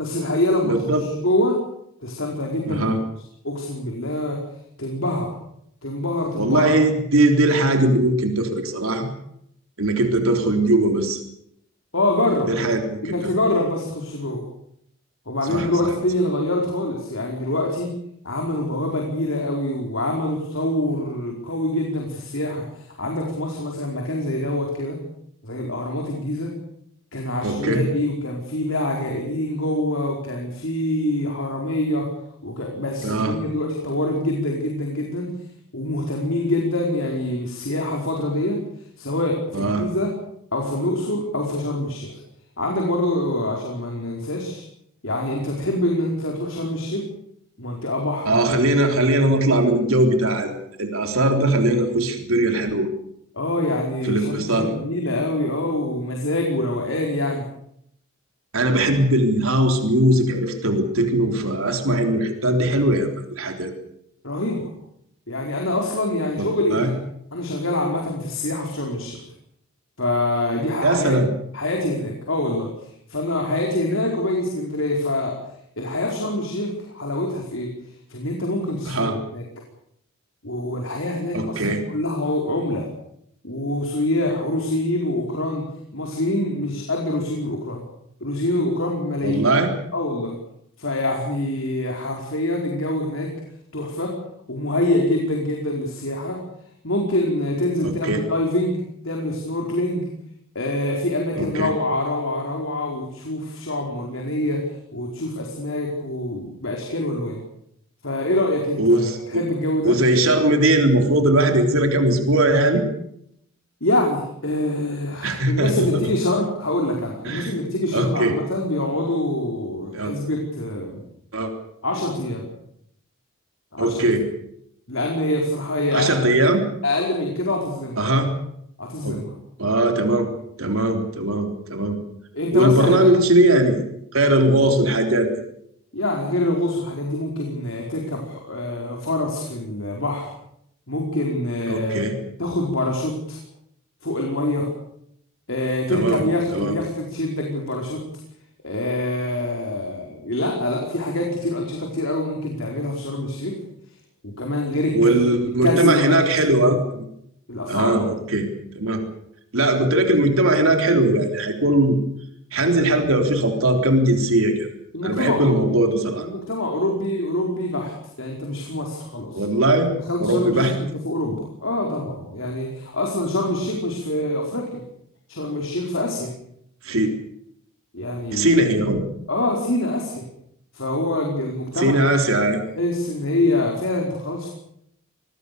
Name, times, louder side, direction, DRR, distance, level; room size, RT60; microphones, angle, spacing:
voice 1, 0.0-1.6 2.0-3.0 3.4-4.4 4.8-5.3 5.8-6.7 11.9-12.5 13.0-14.5 15.3-17.9 18.2-25.0 25.4-26.5 27.1-32.1 32.4-35.3 35.7-38.6 39.0-40.1 40.5-42.2 42.6-44.6 45.0-47.0 47.6-48.7 53.3-57.4 64.2-64.7 65.3-66.9 67.3-69.2 70.0-71.2 71.5-75.4 75.8-77.7 78.1-79.4 80.4-82.8 83.4-85.7 85.9-87.8 88.2-89.4 89.9-90.3 90.8-93.3 93.7-94.1 94.5-96.4 96.8-100.1 100.5-104.6 104.9-107.4 108.0-110.0 113.8-121.0 121.8-122.5 123.7-124.0 124.9-126.1 126.8-128.2 128.8-129.3 132.3-133.2 135.9-140.3 140.9-142.0 142.4-143.4 144.0-144.7 145.5-148.0 148.6-153.5 154.2-155.3 155.6-156.2 157.5-158.0 164.9-165.6 166.2-167.9 168.2-169.4 170.0-174.8 175.3-176.3 177.9-178.6 179.3-180.3 180.7-182.0 182.3-182.4 182.7-184.5, left 1 dB, 65° left, 1 dB, 4.8 m, -25 dB
voice 2, 0.6-1.0 2.7-3.0 6.4-9.1 9.8-11.2 12.5-13.3 15.5-15.9 27.4-27.9 33.0-33.4 39.5-39.9 48.3-52.9 54.1-54.7 58.5-63.7 66.4-66.9 70.8-71.3 78.9-79.2 81.3-81.8 89.2-89.7 97.8-98.2 101.4-101.7 108.8-109.4 109.8-112.8 115.2-116.1 117.3-117.5 117.9-118.4 119.9-120.1 121.3-121.5 123.8-124.3 125.9-126.7 128.0-128.3 129.0-129.2 129.6-130.3 130.6-132.0 132.5-133.8 134.1-135.3 141.7-142.2 145.9-146.8 154.9-157.1 157.7-158.5 158.8-159.0 159.5-162.0 162.5-164.7 165.0-166.3 169.3-169.9 170.2-170.7 176.8-177.1 178.3-179.0 181.8-182.6, right 1 dB, 80° right, 5 dB, 3.7 m, -19 dB
26.5 x 20.5 x 6.9 m, 0.72 s
head